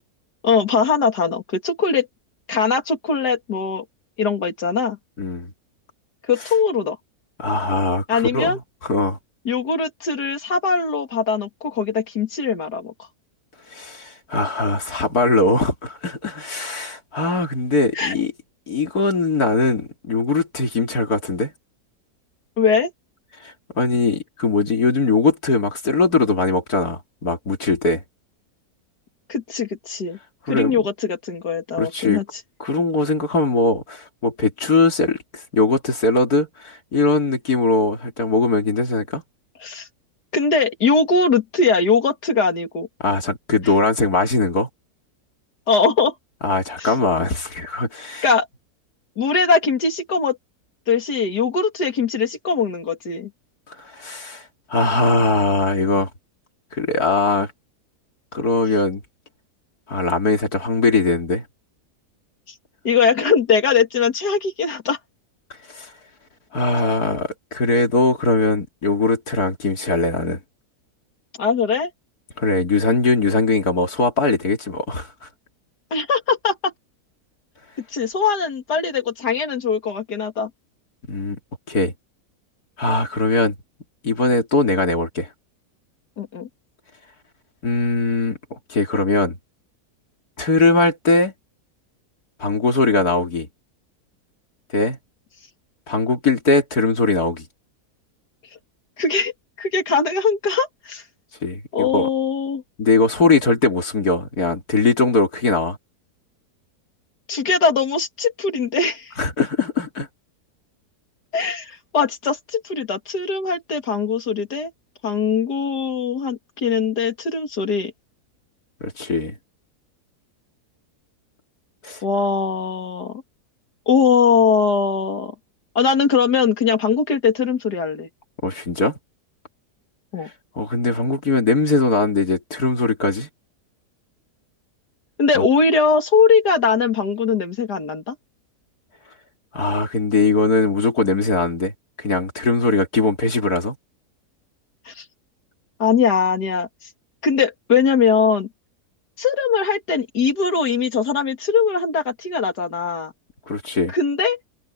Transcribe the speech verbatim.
어, 바 하나 다 넣어. 그 초콜릿, 가나 초콜릿 뭐 이런 거 있잖아. 음. 그 통으로 넣어. 아, 아니면 그럼, 어. 요구르트를 사발로 받아놓고 거기다 김치를 말아 먹어. 아하, 사발로. 아, 근데, 이, 이거는 나는 요구르트에 김치할 것 같은데? 왜? 아니, 그 뭐지? 요즘 요거트 막 샐러드로도 많이 먹잖아. 막 무칠 때. 그치, 그치. 그래, 그릭 요거트 같은 거에다 먹긴 그렇지. 그- 하지. 그런 거 생각하면 뭐, 뭐, 배추 샐, 요거트 샐러드? 이런 느낌으로 살짝 먹으면 괜찮지 않을까? 근데 요구르트야, 요거트가 아니고. 아, 자, 그 노란색 마시는 거? 어. 아, 잠깐만. 그러니까 물에다 김치 씻어 먹듯이 요구르트에 김치를 씻어 먹는 거지. 아하, 이거. 그래, 아, 그러면, 아, 라면이 살짝 황벨이 되는데? 이거 약간 내가 냈지만 최악이긴 하다. 아, 그래도 그러면 요구르트랑 김치 할래, 나는. 아, 그래? 그래, 유산균, 유산균이니까 뭐 소화 빨리 되겠지, 뭐. 그치. 소화는 빨리 되고 장애는 좋을 것 같긴 하다. 음, 오케이. 아, 그러면 이번에 또 내가 내볼게. 응, 응. 음, 오케이. 그러면 트름 할 때 방구 소리가 나오기 대 방구 낄 때 트름 소리 나오기. 그게, 그게 가능한가? 그치, 이거. 어, 근데 이거 소리 절대 못 숨겨. 그냥 들릴 정도로 크게 나와. 두 개 다 너무 스티플인데. 와, 진짜 스티플이다. 트름 할 때 방구 소리 대 방구 한 끼는데 트름 소리. 그렇지. 와, 우와. 아, 나는 그러면 그냥 방구 낄 때 트름 소리 할래. 어, 진짜? 어. 어, 근데 방구 끼면 냄새도 나는데 이제 트름 소리까지? 근데 어, 오히려 소리가 나는 방구는 냄새가 안 난다? 아, 근데 이거는 무조건 냄새 나는데. 그냥 트름 소리가 기본 패시브라서. 아니야, 아니야. 근데 왜냐면 트름을 할 땐 입으로 이미 저 사람이 트름을 한다가 티가 나잖아. 그렇지. 근데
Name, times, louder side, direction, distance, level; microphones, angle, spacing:
voice 1, 0.4-2.1 2.5-3.8 4.2-5.0 6.3-7.0 8.1-8.6 9.4-12.9 17.9-18.1 22.6-22.9 29.3-30.2 30.5-32.2 39.6-39.9 40.3-42.9 45.7-46.1 46.8-46.9 48.2-48.5 49.2-50.4 50.9-53.3 62.8-65.0 71.4-71.9 75.9-76.7 77.9-80.5 86.2-86.5 99.0-99.3 99.6-101.0 101.7-102.6 107.3-109.2 111.3-114.7 115.0-117.9 122.0-123.2 123.9-125.3 125.8-128.1 130.1-130.3 135.2-138.1 144.9-145.0 145.8-146.7 147.2-148.5 149.2-153.1 153.9-154.4, left 5 dB, 85° left, 2.8 m, -20 dB
voice 2, 5.2-5.5 7.4-9.2 13.7-18.3 18.7-21.5 23.4-28.0 30.4-30.8 31.8-32.2 32.6-39.2 43.0-44.7 46.4-48.2 53.8-54.4 54.7-56.1 56.7-57.5 58.3-59.0 59.9-61.4 65.7-65.9 66.5-70.4 72.4-75.1 81.1-81.4 81.7-81.9 82.8-83.5 84.0-85.3 87.6-89.4 90.4-91.3 92.4-93.5 94.7-95.0 95.9-97.4 101.4-102.1 102.8-105.8 109.2-110.1 118.8-119.3 121.8-122.0 128.4-129.0 130.5-133.3 135.3-135.4 139.5-141.7 142.0-143.7 153.5-153.9, left 3 dB, 70° left, 3.4 m, -20 dB
omnidirectional pair, 1.7 m